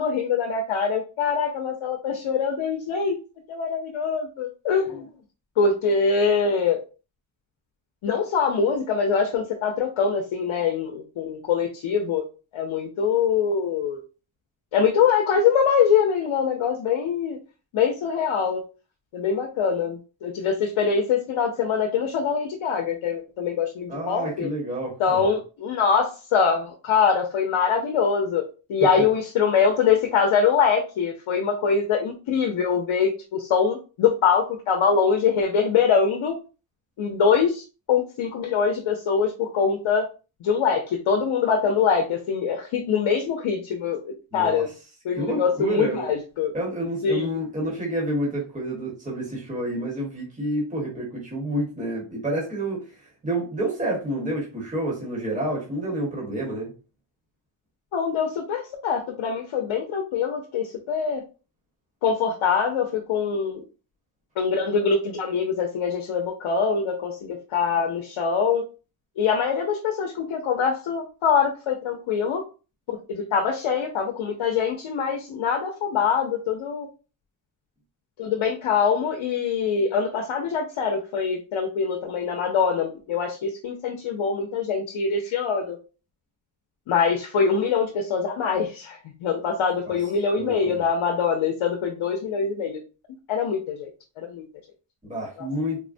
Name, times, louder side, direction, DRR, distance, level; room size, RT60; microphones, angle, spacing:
voice 1, 0.0-3.2 3.5-5.0 5.6-6.8 8.0-12.2 12.5-14.0 14.7-17.4 17.7-18.6 19.1-24.5 25.0-36.4 37.0-37.6 37.9-40.0 40.4-44.7 45.0-46.5 47.0-47.4 57.9-61.2 62.0-63.6 64.4-68.6 69.2-72.4 72.9-76.9 78.2-85.8 86.9-92.8 93.3-93.9 94.2-94.4 95.4-95.5, left 6 dB, 80° left, 2 dB, 0.6 m, -23 dB
voice 2, 23.9-25.3 29.0-29.1 44.3-44.6 45.2-46.1 46.5-52.8 53.2-56.7 90.4-90.8 95.0-95.8, right 1 dB, 15° right, -4 dB, 1.1 m, -29 dB
3.6 x 2.1 x 2.5 m, 0.33 s
wide cardioid pair, 120°, 47 cm